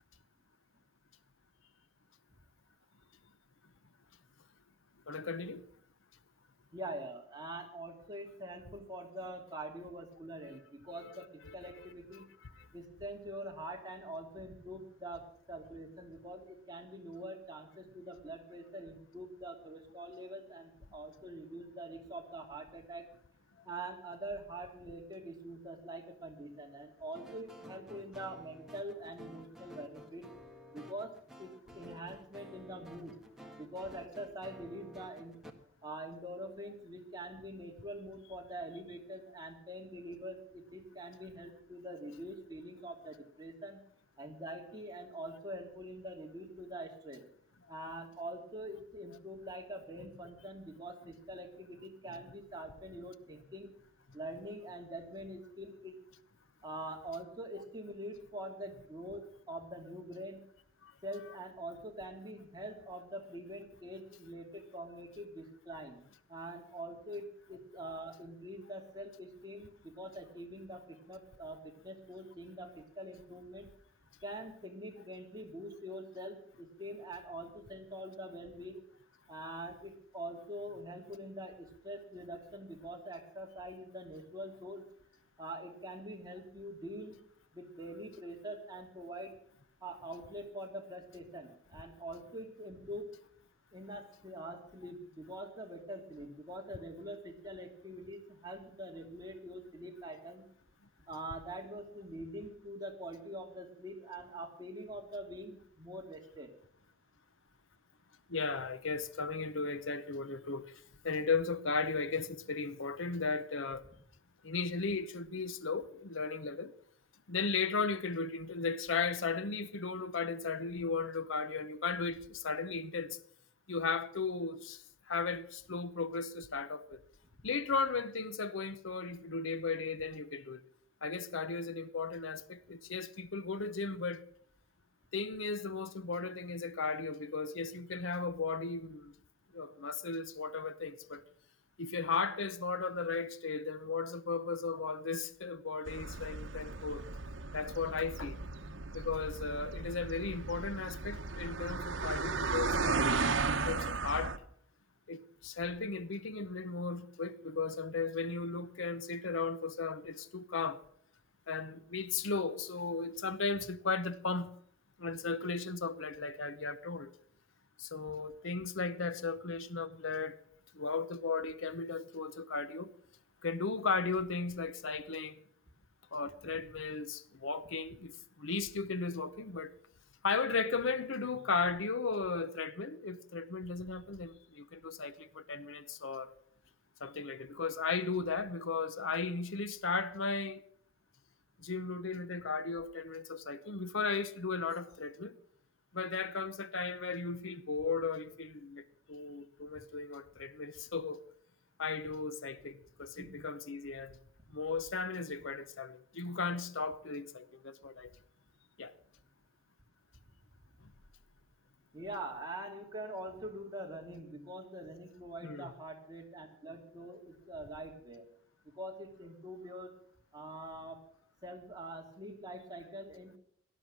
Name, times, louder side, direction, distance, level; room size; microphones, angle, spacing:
voice 1, 5.1-5.6 10.5-10.6 11.0-12.2 108.3-110.7 111.0-113.8 114.4-116.7 117.3-123.2 123.7-124.8 125.1-127.0 127.4-130.6 131.0-134.2 135.1-139.1 139.5-141.2 141.8-147.0 147.5-148.4 148.9-153.1 153.5-154.3 155.1-160.8 161.5-164.5 165.0-167.1 167.8-170.4 170.7-172.9 173.4-175.4 176.1-178.1 178.4-179.7 180.2-186.3 187.0-190.6 191.6-195.3 195.9-201.2 201.8-204.2 204.5-208.1 208.8-208.9 215.4-215.7, left 4 dB, 80° left, 0.8 m, -36 dB
voice 2, 6.7-23.1 23.6-30.3 30.7-31.1 31.4-33.1 33.6-35.4 35.8-43.8 44.2-47.2 47.7-53.7 54.1-56.0 56.6-60.4 61.0-66.0 66.3-73.7 74.2-78.8 79.3-84.8 85.4-87.2 87.5-89.3 89.8-93.1 93.7-100.4 101.1-106.5 203.2-203.5 211.9-218.2 218.7-219.9 220.3-221.0 221.4-223.4, right 1 dB, 20° right, 2.5 m, -44 dB
sound 1, 27.1-35.5, left 1 dB, ahead, 1.4 m, -53 dB
Rondweg Houten, 145.9-154.4, right 4 dB, 70° right, 1.0 m, -35 dB
17.5 x 12.5 x 6.2 m
head